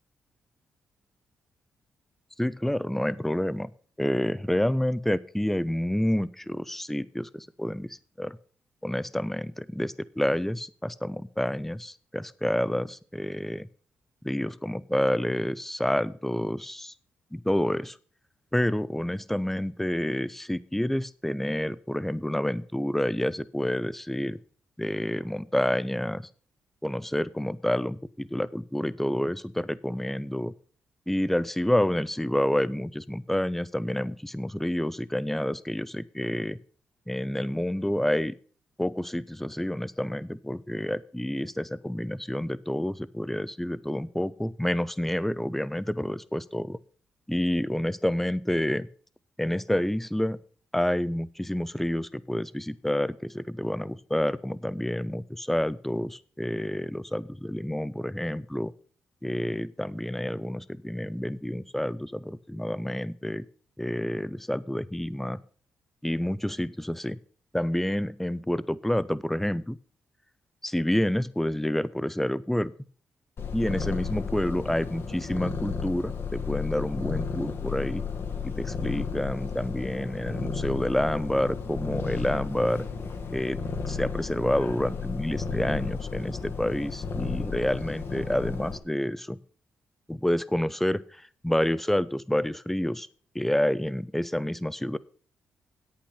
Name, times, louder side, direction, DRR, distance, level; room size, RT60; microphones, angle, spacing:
voice 1, 2.4-3.7 4.0-8.4 8.8-13.7 14.2-16.9 17.3-18.0 18.5-24.4 24.8-26.3 26.8-30.5 31.1-36.6 37.1-38.3 38.8-46.8 47.3-48.9 49.4-50.4 50.7-58.7 59.2-63.4 63.8-65.4 66.0-67.2 67.5-69.8 70.6-72.7 73.5-78.0 78.4-82.8 83.3-83.6 83.9-89.4 90.1-93.1 93.3-95.0, left 1 dB, 5° left, 17 dB, 0.6 m, -28 dB
Purr, 73.4-88.8, left 5 dB, 55° left, 1.3 m, -33 dB
8.6 x 8.5 x 5.7 m, 0.43 s
cardioid pair, 65°, 5 cm